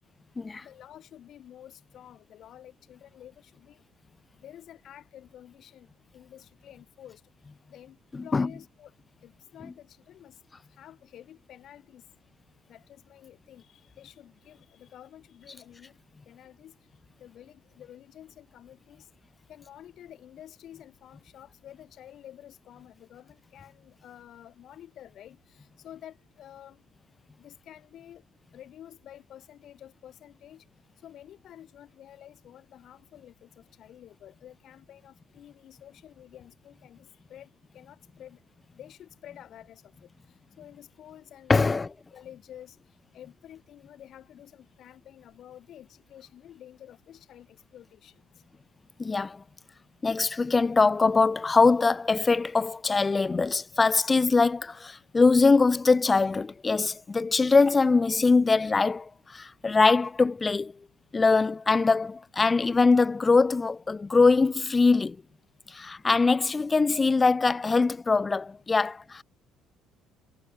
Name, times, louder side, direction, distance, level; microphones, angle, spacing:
voice 1, 0.6-3.8 4.4-5.9 6.1-7.2 7.7-8.9 9.2-10.4 10.7-12.0 12.7-16.0 16.3-16.8 17.2-19.1 19.5-26.8 27.4-28.2 28.5-30.6 31.0-38.4 38.8-41.8 42.1-42.8 43.1-48.2, left 11 dB, 55° left, 4.0 m, -50 dB
voice 2, 8.1-8.5 41.5-41.9 49.0-49.4 50.0-60.7 61.1-65.2 65.7-69.2, left 4 dB, 25° left, 0.5 m, -22 dB
figure-of-eight pair, 50°, 0 cm